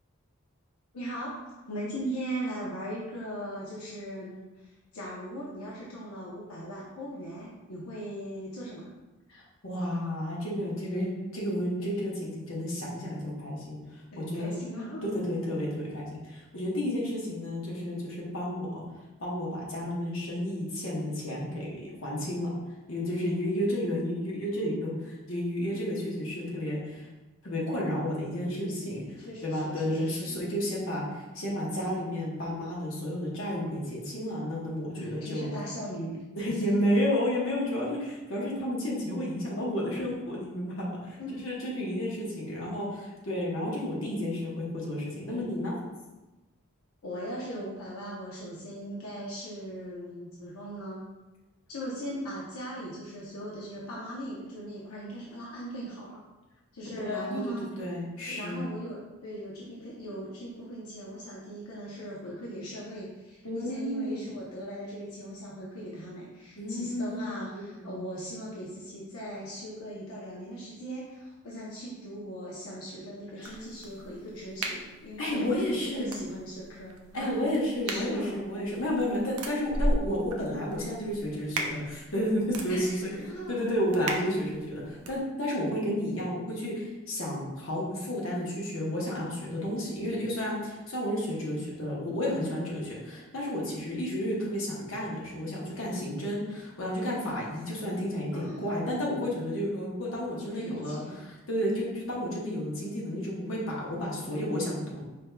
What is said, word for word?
你好，我们今天来玩一个，就是嗯假如你要是中了五百万欧元，你会做什么？哇，这个这个这个问这这个情景真的想想就开心。我很觉得，开心吗？对对对，特别特别开心。我觉得第一件事情呢，就是就是帮我帮我把家里面生意欠的钱给还清了，因为就是因为因为这个因为因为这个因为因为这个确实是特别特别困扰我的一件事情，嗯，确对吧？实是，确对对，是，所以实是，就先把先把家里面爸妈的所有的债务给结清了，那那么我觉啊，真是得就 大孝女。也没有，也没有，主要是主要是他们欠钱会影响到我的生活，你明白吗？这是这是一件事情。然后对，然后这是我第一件事会会做的事情。那么你呢？我要是有五百万，我首先应该是嗯怎么说呢？就先把家里就是所有的就是爸妈那就那一块儿，应该是把它安顿好了。就是对啊，对对然后呢，对对，是，然后我有对有这一份有这一部分钱，我想第一个呢是回馈给社会，毕竟因为是嗯我得来的这些钱，我想回馈给他们。其次的话，呃嗯我希望给自己再休个一到两年的时间，我想去读我想学的那个经济学和一个哲学，因为是哎，我也我特别是，喜欢的学科哎，啊。我也是，我也是，我也是，没有没有没有，但但是但我我本来我现在就是学哲学的，对对对，所以所以对对对，我本来就是学哲学的，但但是我会跟你一样，我会去想毫无负担的去学我想要学的东西，因为因为虽然虽然我是学哲学的，我我也很喜欢哲学，但是我其实一直是特别想干的是，我想去干刑侦，我想去干法医，就算听起来有点怪，但但我会觉得就是说，如果当我真可的有了，以理解。对对，就就当我真的有了经济能力之后，我会把我把所有我想读。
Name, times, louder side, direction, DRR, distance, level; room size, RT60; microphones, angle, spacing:
voice 1, 0.9-1.4 1.7-8.9 14.1-15.1 28.5-30.6 34.9-36.6 41.2-41.4 45.3-45.5 47.0-51.0 51.7-56.2 56.7-57.7 58.2-77.3 77.8-78.4 82.7-83.5 98.3-98.7 100.5-101.2 104.3-104.4, equal, 80° left, -6 dB, 0.7 m, -39 dB
voice 2, 9.3-14.5 15.0-18.8 19.2-22.5 22.9-27.1 27.4-29.0 29.4-35.5 36.4-45.7 57.0-57.4 57.8-58.6 63.4-64.3 66.6-67.9 73.4-73.6 75.2-76.1 77.1-83.1 83.5-105.0, equal, 60° left, -4 dB, 1.0 m, -31 dB
sound 1, 73.4-85.2, right 1 dB, 85° right, 0.5 m, -37 dB
4.7 x 3.4 x 2.3 m, 1.1 s
head